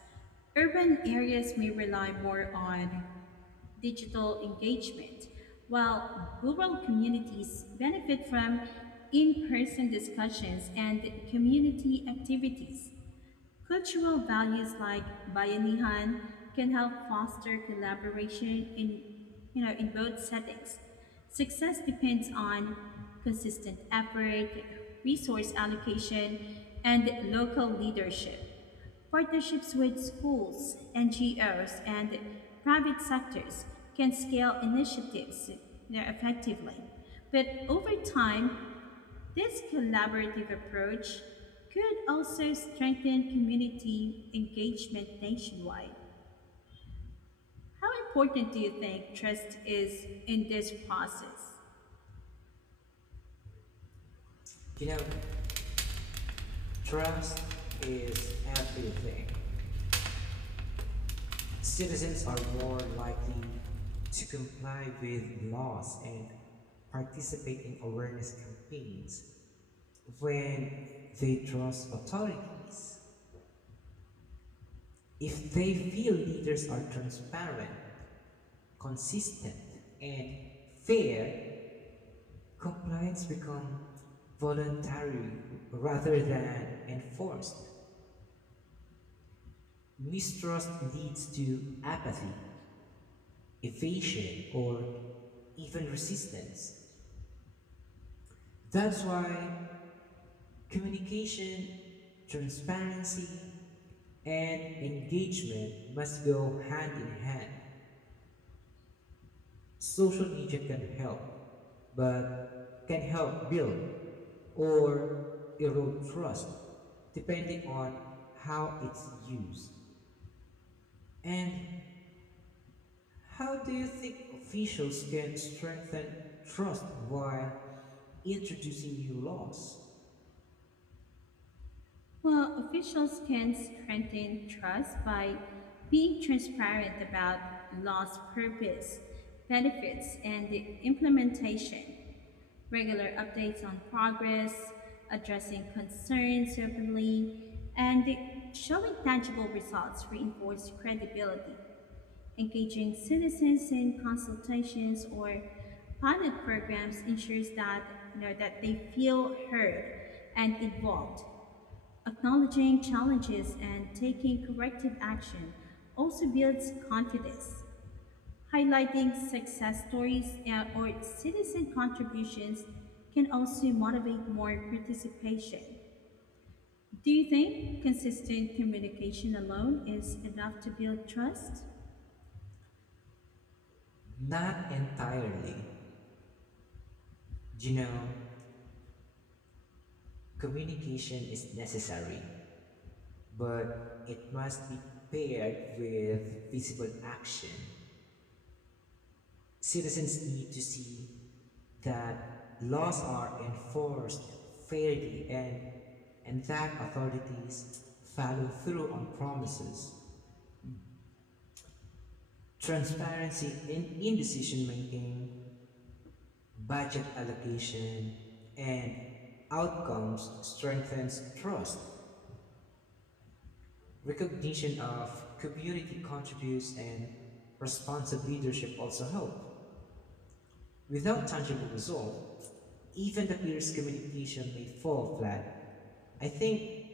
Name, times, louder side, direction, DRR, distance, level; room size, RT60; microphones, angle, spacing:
voice 1, 0.6-3.0 3.8-5.1 5.7-7.5 7.7-8.6 9.1-12.7 13.7-16.1 16.6-19.0 19.5-20.6 21.4-21.8 22.0-22.7 23.2-24.8 25.0-26.4 26.8-28.4 29.1-32.2 32.6-33.6 34.0-35.6 35.9-36.8 37.3-38.5 39.4-41.2 41.7-45.9 46.9-47.0 47.8-49.4 49.6-49.9 50.3-51.3 132.2-133.5 133.9-135.4 135.9-137.4 137.7-138.1 138.4-138.8 139.5-141.9 142.7-144.5 145.1-147.3 147.7-148.2 148.5-151.6 152.4-155.4 156.0-157.8 158.1-159.8 160.3-161.1 162.2-165.5 166.0-166.6 166.9-167.4 168.5-170.9 171.2-172.6 173.2-175.0 175.2-175.8 177.1-181.3, left 4 dB, 85° left, 9 dB, 0.6 m, -32 dB
voice 2, 54.8-55.1 56.8-57.3 57.8-59.2 61.6-63.6 64.1-66.3 66.9-69.2 70.1-72.4 72.6-72.9 75.2-77.8 78.8-80.3 80.8-81.4 82.6-83.8 84.4-87.5 90.0-92.4 93.6-94.9 95.6-96.7 98.7-99.5 100.7-101.7 102.3-103.5 104.2-107.6 109.8-111.2 111.9-112.2 112.9-113.8 114.6-115.1 115.6-116.4 117.1-118.0 118.3-119.7 121.2-121.7 123.2-126.1 126.4-127.5 128.2-129.7 184.0-185.7 187.5-188.1 190.4-192.3 193.3-193.7 194.1-194.8 195.1-197.7 199.6-201.1 201.8-202.1 202.6-204.2 204.7-205.6 206.2-207.6 208.0-209.9 210.6-210.8 212.6-215.3 216.6-218.1 218.6-218.9 219.5-221.7 222.3-222.4 224.0-227.1 227.6-229.3 230.9-232.1 232.9-235.4 236.2-236.6, left 1 dB, 15° left, -1 dB, 1.2 m, -36 dB
Crackle, 54.8-64.2, right 2 dB, 75° right, 0.9 m, -37 dB
21.0 x 20.0 x 2.4 m, 2.6 s
head